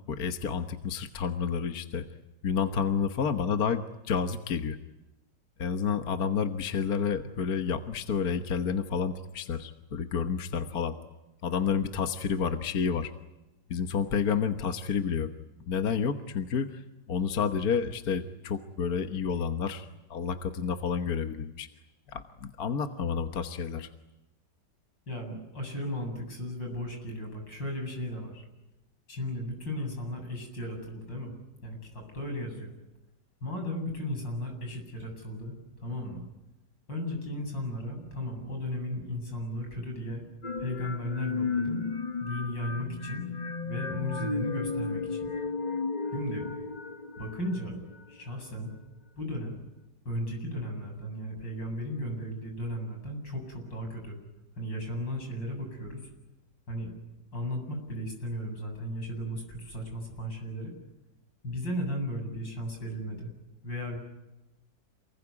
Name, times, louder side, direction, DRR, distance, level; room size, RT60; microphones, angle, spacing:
voice 1, 0.1-2.0 2.4-4.8 5.6-11.0 11.4-13.1 13.7-15.3 15.7-21.7 22.1-23.9, left 6 dB, 55° left, 7 dB, 1.6 m, -30 dB
voice 2, 25.1-28.4 29.1-31.3 31.6-32.7 33.4-35.5 35.8-36.3 36.9-40.2 40.6-41.8 42.2-43.2 43.6-45.3 46.1-46.5 47.2-47.8 48.1-48.7 49.2-49.6 50.1-54.2 54.6-56.1 56.7-56.9 57.3-60.7 61.4-63.3 63.6-64.0, equal, 85° left, 3 dB, 8.9 m, -35 dB
sound 1, 40.4-48.1, left 4 dB, 30° left, 0.8 m, -34 dB
28.5 x 21.0 x 9.8 m, 1.0 s
omnidirectional pair, 2.0 m